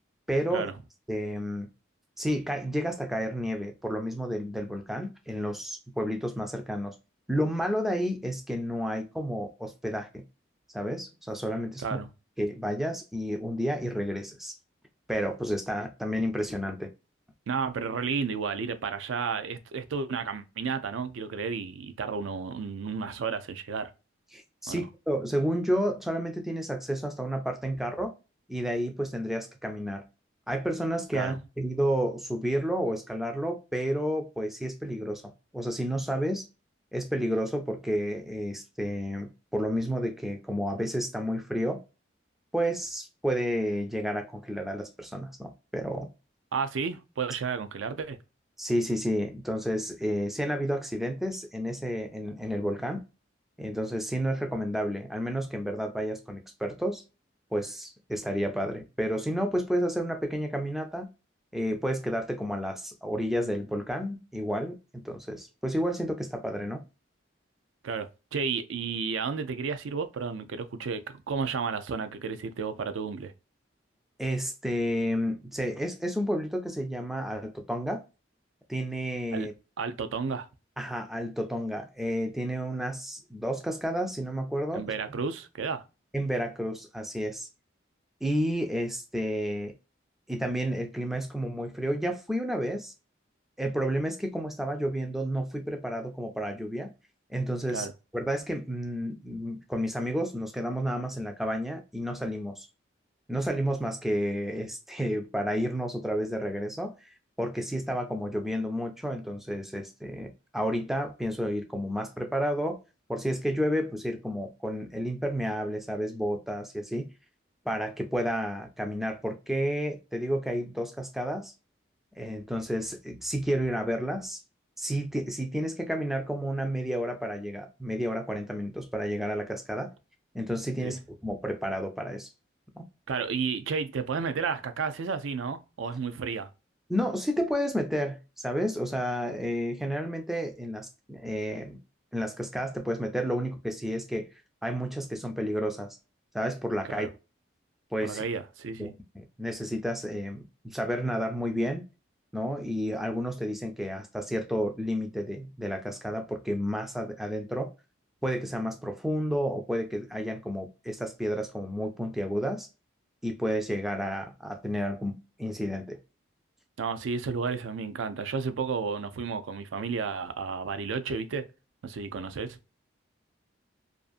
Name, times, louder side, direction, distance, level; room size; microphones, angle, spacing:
voice 1, 0.3-0.7 1.1-1.7 2.2-7.0 7.3-10.2 10.7-12.0 12.4-14.5 15.1-16.9 24.3-28.1 28.5-30.1 30.5-36.5 36.9-41.8 42.5-46.1 48.6-53.0 53.6-57.0 57.5-61.1 61.5-66.8 74.2-78.0 78.7-79.5 80.8-84.9 86.1-87.5 88.2-89.7 90.3-92.9 93.6-96.9 97.3-97.9 98.1-102.7 103.3-107.1 107.4-112.8 113.1-117.1 117.7-121.5 122.2-124.4 124.8-129.9 130.3-132.3 132.8-132.9 136.9-141.8 142.1-144.3 144.6-146.0 146.3-147.1 147.9-148.2 148.8-148.9 149.1-151.8 152.3-157.7 158.2-162.7 163.2-166.0, equal, ahead, 0.3 m, -31 dB
voice 2, 17.5-23.9 24.7-24.9 31.1-31.4 46.5-48.2 67.8-73.3 79.3-79.5 79.8-80.5 84.7-85.8 97.7-97.9 130.8-131.0 133.1-136.5 146.9-147.1 148.0-148.9 166.8-171.5 171.8-172.6, right 5 dB, 85° right, 0.4 m, -32 dB
2.5 x 2.4 x 2.3 m
head